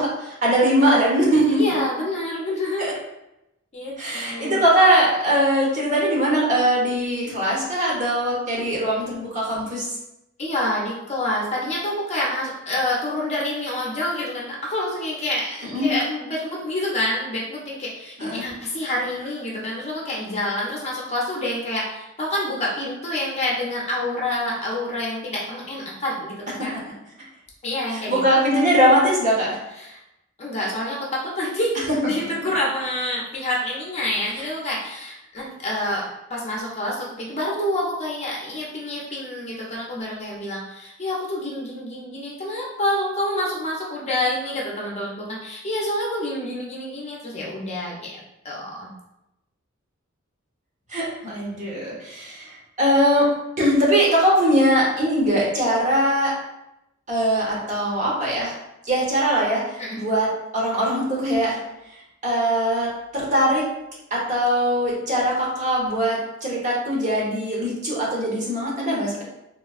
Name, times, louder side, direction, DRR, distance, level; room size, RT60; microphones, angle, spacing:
voice 1, 0.0-1.8 2.8-2.9 4.0-9.9 15.7-15.9 18.2-18.4 26.6-26.7 27.9-29.6 34.4-34.5 50.9-53.3 53.6-56.3 57.1-58.5 58.9-60.3 60.5-61.6 62.2-63.6 64.1-69.2, equal, 40° right, -5 dB, 0.9 m, -21 dB
voice 2, 1.5-2.9 3.7-4.6 10.4-26.7 27.6-28.4 29.8-30.0 30.4-48.2 48.4-48.9 59.8-60.0, left 1 dB, 35° left, -3 dB, 0.6 m, -27 dB
3.5 x 2.2 x 2.3 m, 0.88 s
head